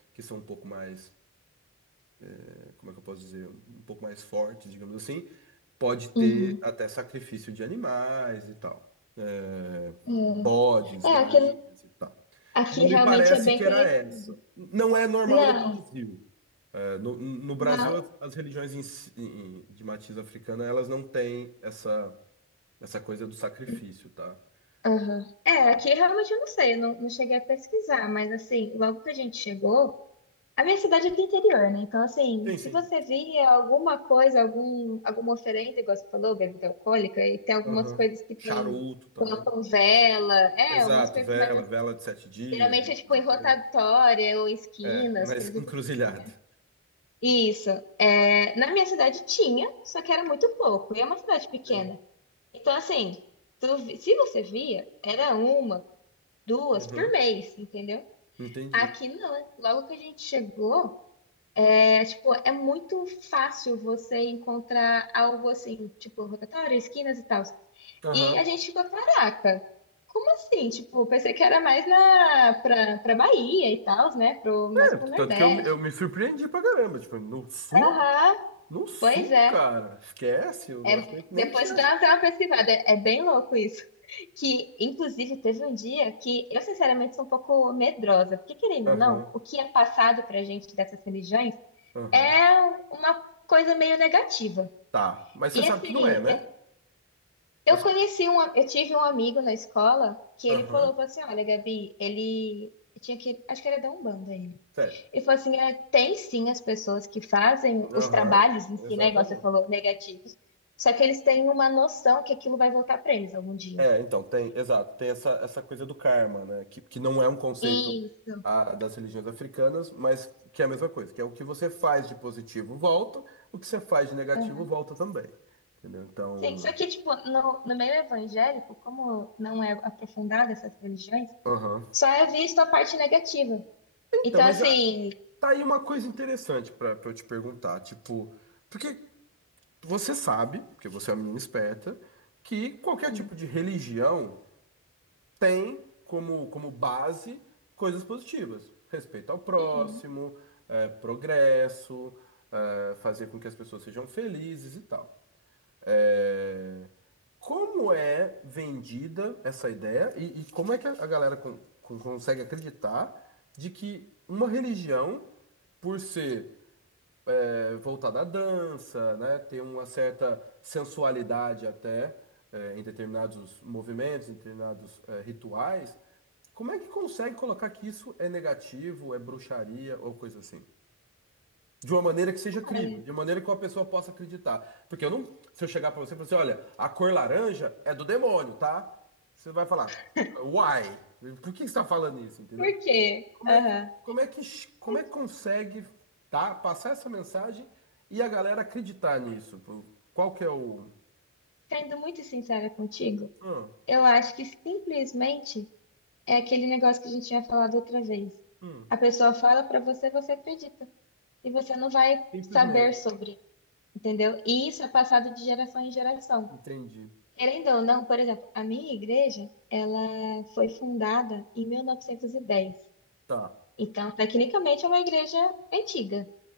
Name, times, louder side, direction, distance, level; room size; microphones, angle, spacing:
voice 1, 0.2-1.1 2.2-5.2 5.8-8.8 9.2-10.0 10.4-11.5 12.0-12.1 12.7-15.6 15.9-16.2 16.7-22.2 22.8-24.4 25.6-25.7 32.5-32.8 37.6-38.0 38.4-39.4 40.7-42.8 43.4-43.5 44.8-46.3 51.7-51.9 56.7-57.1 58.4-58.9 68.0-68.4 74.7-77.9 78.7-81.8 88.9-89.2 91.9-92.3 94.9-96.4 100.5-100.9 104.8-105.0 107.8-108.4 108.8-109.4 113.8-117.9 118.4-120.3 120.5-123.2 123.5-125.3 125.8-126.7 131.4-131.9 134.1-134.8 135.4-138.3 138.7-139.0 139.8-142.0 142.4-144.4 145.4-145.8 146.1-147.4 147.8-148.6 148.9-150.3 150.7-152.1 152.5-155.1 155.8-156.9 157.4-163.1 163.6-165.3 165.8-166.5 167.3-172.2 172.5-175.9 176.6-180.6 181.8-185.3 185.6-188.9 189.5-190.0 190.4-192.7 193.4-193.6 194.1-195.9 196.3-197.7 198.1-199.9 200.2-200.9 203.4-203.7 208.6-208.9 212.3-212.9 216.7-217.1 223.3-223.5, right 2 dB, 80° right, 1.1 m, -29 dB
voice 2, 6.2-6.6 10.1-10.5 11.0-11.6 12.5-13.9 14.1-14.2 15.3-15.8 17.6-18.0 23.7-23.8 24.8-29.9 30.6-38.2 38.4-38.8 39.2-41.6 42.5-45.7 47.2-52.0 52.5-53.2 53.6-55.8 56.5-58.0 58.7-60.9 61.6-67.5 68.1-69.6 70.1-75.6 77.7-78.4 79.0-79.6 80.8-81.1 81.3-83.8 84.1-89.2 89.5-91.5 92.1-94.7 95.5-96.4 97.7-102.7 103.0-104.5 105.1-110.2 110.8-113.8 117.6-118.4 124.3-124.7 126.4-129.9 130.2-131.3 131.9-133.6 134.4-135.1 143.1-143.3 149.6-150.0 182.7-183.0 190.2-190.4 192.6-193.9 194.9-195.0 201.7-203.3 203.9-205.6 206.3-208.3 208.9-210.7 211.4-212.2 212.5-213.3 214.0-216.5 217.4-222.7 223.8-226.3, left 4 dB, 60° left, 0.7 m, -24 dB
27.5 x 11.5 x 9.3 m
head